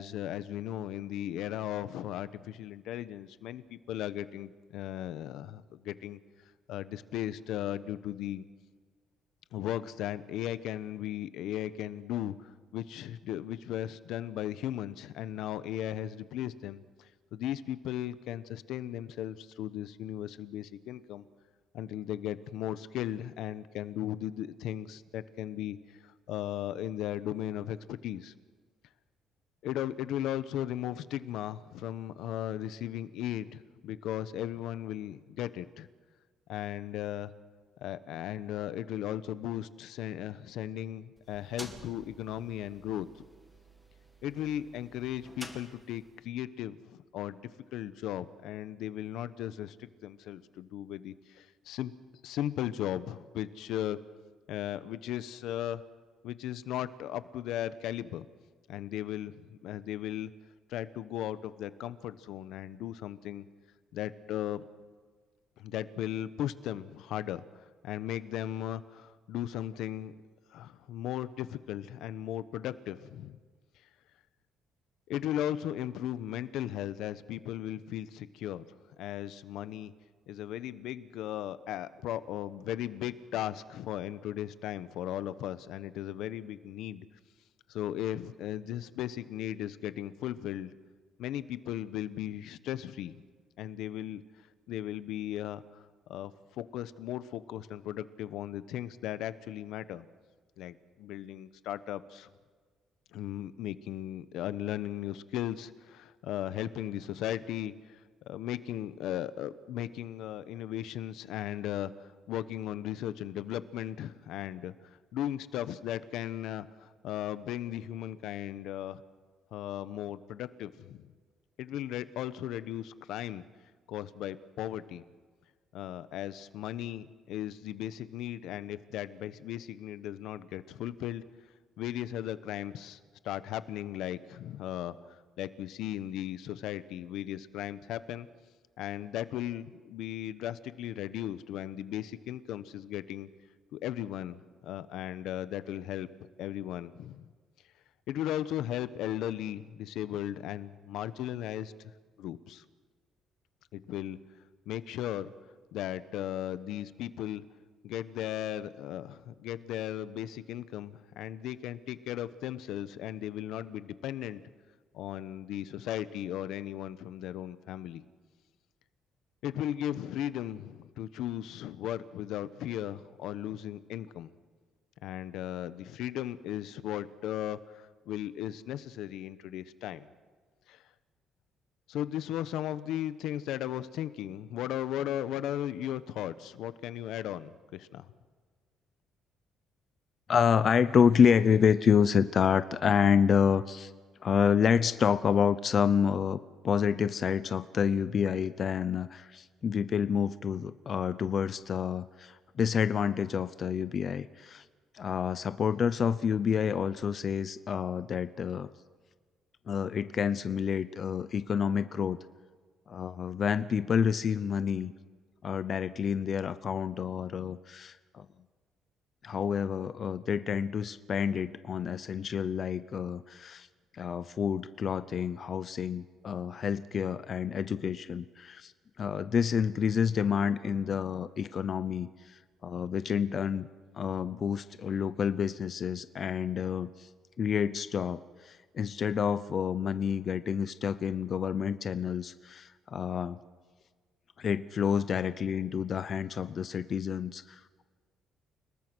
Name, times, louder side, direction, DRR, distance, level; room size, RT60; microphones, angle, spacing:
voice 1, 0.0-6.2 6.7-8.4 9.5-21.2 21.7-25.8 26.0-28.3 29.6-35.9 36.5-37.3 37.8-43.1 44.2-47.4 47.7-51.9 52.2-54.0 54.5-55.8 56.2-58.3 58.7-60.3 60.7-63.5 63.9-64.6 65.6-70.1 70.5-73.4 75.1-78.6 79.0-79.9 80.3-87.0 87.7-90.7 91.2-93.2 93.6-94.2 94.7-95.8 96.1-100.1 100.6-102.3 103.1-108.0 108.3-119.0 119.5-121.0 121.6-123.4 123.9-125.0 125.7-131.2 131.8-133.0 133.2-138.3 138.8-143.3 143.7-144.4 144.6-146.1 146.4-147.3 148.1-151.9 152.2-152.6 153.7-154.2 154.7-155.3 155.7-157.4 157.8-164.4 164.9-168.0 169.4-174.3 175.0-180.1 180.7-180.8 181.9-188.1, left 12 dB, 80° left, 14 dB, 1.1 m, -36 dB
sound 1, 41.2-46.2, right 1 dB, 5° right, 2.4 m, -50 dB
voice 2, 190.3-193.9 194.2-196.4 196.6-204.6 204.9-208.7 209.7-212.2 212.9-214.9 215.4-218.3 219.2-223.7 223.9-228.7 229.0-233.7 233.9-237.1 237.4-243.4 244.4-247.8, left 7 dB, 40° left, 13 dB, 0.6 m, -28 dB
30.0 x 19.5 x 6.3 m, 1.5 s
cardioid pair, 160°, 0 cm